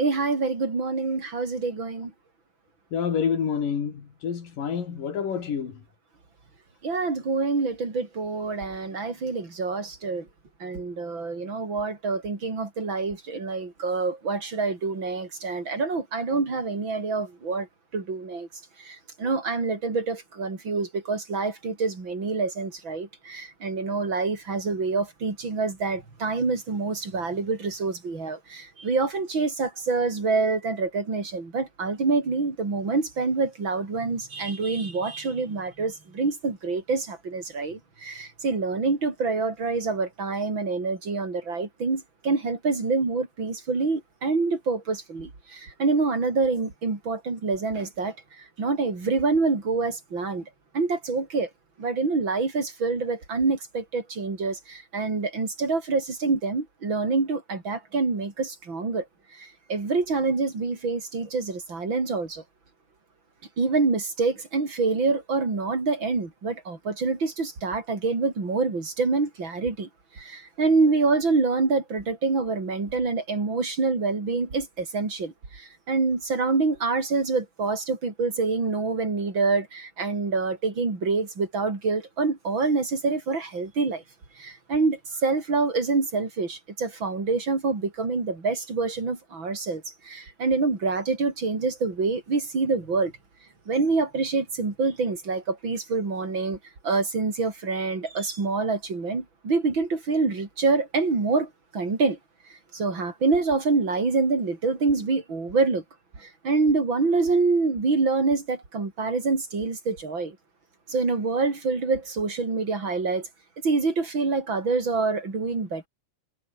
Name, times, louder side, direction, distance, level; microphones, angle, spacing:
voice 1, 0.0-2.1 6.8-10.3 10.6-17.7 17.9-18.5 18.8-50.4 50.7-51.5 51.8-59.1 59.3-62.4 63.6-69.9 70.2-84.0 84.4-93.1 93.7-96.6 96.8-102.2 102.7-105.8 106.2-110.4 110.9-113.3 113.6-115.9, right 4 dB, 35° right, 5.4 m, -26 dB
voice 2, 2.9-5.8, left 7 dB, 85° left, 4.9 m, -28 dB
omnidirectional pair, 3.7 m